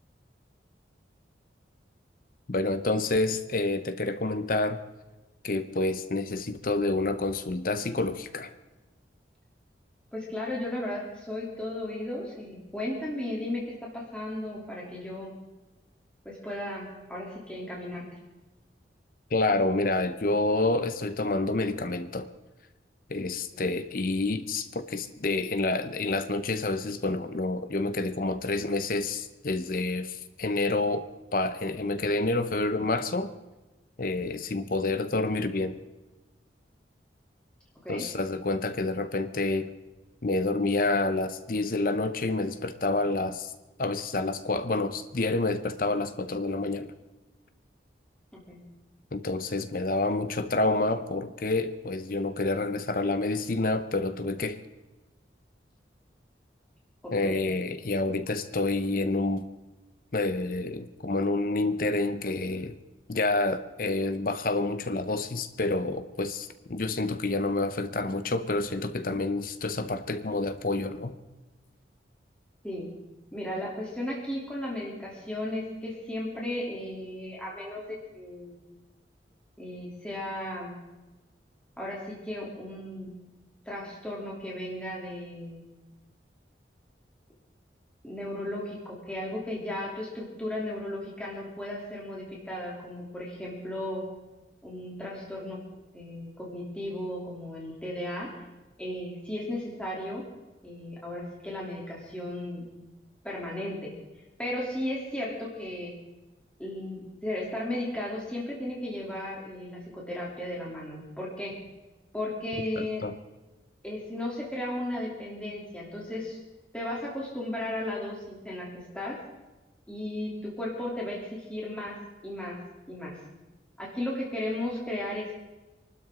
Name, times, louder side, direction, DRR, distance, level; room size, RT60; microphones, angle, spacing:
voice 1, 2.5-4.8 5.4-8.5 19.3-22.3 23.1-31.1 31.3-33.3 34.0-35.8 37.9-39.7 40.2-43.5 43.8-46.9 49.1-54.6 57.1-59.4 60.1-62.8 63.1-71.1 112.8-113.1, left 2 dB, 50° left, 10 dB, 0.8 m, -28 dB
voice 2, 10.1-15.3 16.2-18.0 23.5-23.7 37.8-38.1 48.3-48.6 57.0-57.4 72.6-72.9 73.3-78.6 79.6-80.8 81.8-83.1 83.6-85.6 88.0-94.1 94.6-95.6 95.9-98.3 98.8-100.2 100.6-102.7 103.2-103.9 104.4-105.9 106.6-111.6 112.1-113.0 113.8-116.4 116.7-119.2 119.9-122.0 122.2-122.6 122.9-123.2 123.8-125.3, left 1 dB, 5° left, -5 dB, 3.1 m, -35 dB
26.5 x 12.5 x 3.8 m, 1.1 s
head